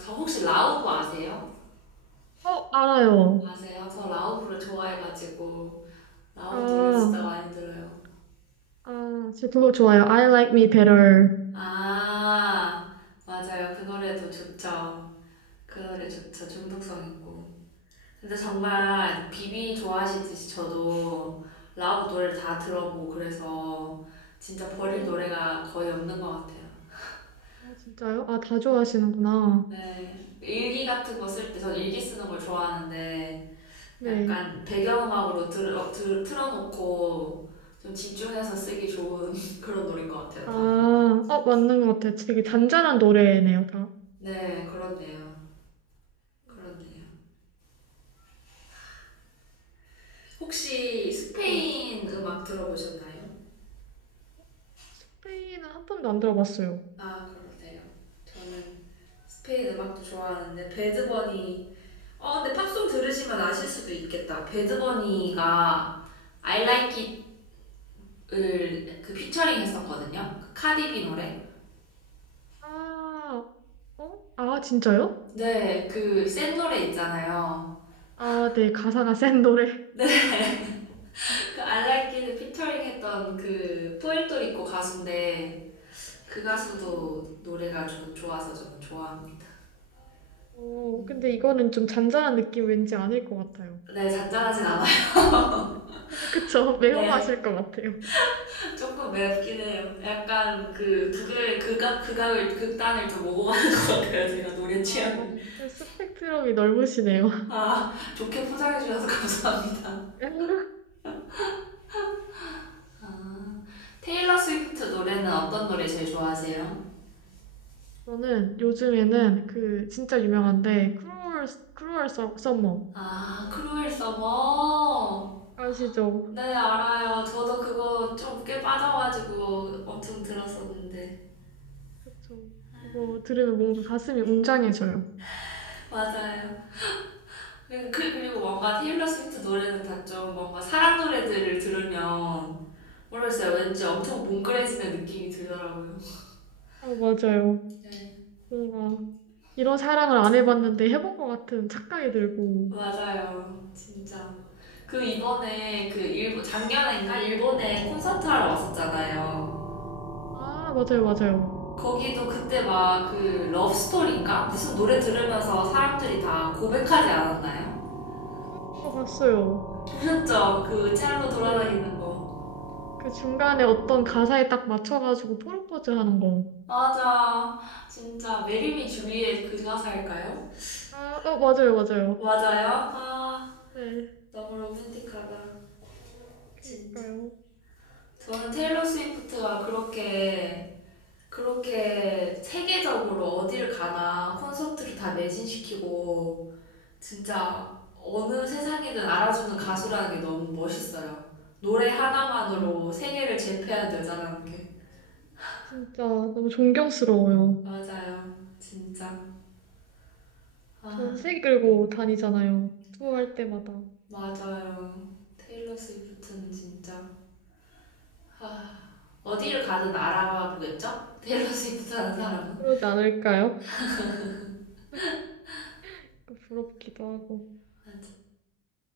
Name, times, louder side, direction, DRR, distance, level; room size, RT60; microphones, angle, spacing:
voice 1, 0.0-1.4 2.4-2.5 3.4-6.1 6.3-7.9 11.5-15.0 15.7-17.5 18.0-27.7 29.7-37.3 37.6-40.9 44.2-45.3 46.5-47.1 48.5-49.1 50.0-53.3 54.8-54.9 57.0-57.8 58.3-58.7 59.4-67.1 68.3-70.3 70.5-71.3 75.3-77.6 77.9-78.5 79.9-80.7 81.1-89.6 90.9-91.4 93.9-96.5 96.8-97.2 98.0-106.0 107.5-110.0 110.4-110.5 111.0-111.6 111.9-116.8 122.9-125.3 125.6-125.9 126.3-131.1 131.7-131.8 132.7-133.2 135.2-146.3 146.7-147.0 147.8-148.2 149.4-149.6 152.7-159.5 161.8-167.7 168.7-168.9 169.9-172.2 176.7-181.5 182.2-183.9 184.3-185.5 185.8-187.1 187.8-190.6 191.3-196.3 197.0-197.6 198.0-201.2 201.6-204.6 204.9-205.0 205.4-205.7 207.6-208.3 208.6-209.2 210.8-211.2 213.1-213.2 214.1-215.1 215.5-217.1 218.3-218.9 219.2-222.8 223.6-224.5 224.9-225.1 225.4-225.8 227.8-228.1, left 1 dB, 25° left, -5 dB, 3.2 m, -29 dB
voice 2, 2.4-3.4 6.5-7.2 8.9-11.3 16.0-16.1 24.8-25.1 27.6-29.6 34.0-34.3 40.5-43.9 51.5-51.6 55.2-56.8 72.6-73.4 74.0-75.1 78.2-79.8 90.6-93.8 96.1-98.0 104.9-105.7 106.0-107.4 110.2-110.7 111.4-111.5 118.1-122.8 125.6-126.3 132.3-132.5 132.9-135.1 146.8-147.6 148.5-149.0 149.6-152.7 160.3-161.5 168.8-169.6 171.5-171.8 173.0-176.4 180.9-182.2 183.8-184.1 186.6-187.3 202.5-202.7 205.7-207.6 211.0-212.7 213.0-213.9 222.6-223.5 225.8-226.0 226.5-226.7 227.0-227.4, right 12 dB, 60° right, 12 dB, 0.5 m, -23 dB
sound 1, 157.5-174.2, right 2 dB, 5° right, 1.5 m, -37 dB
7.5 x 4.8 x 5.2 m, 0.84 s
cardioid pair, 175°, 33 cm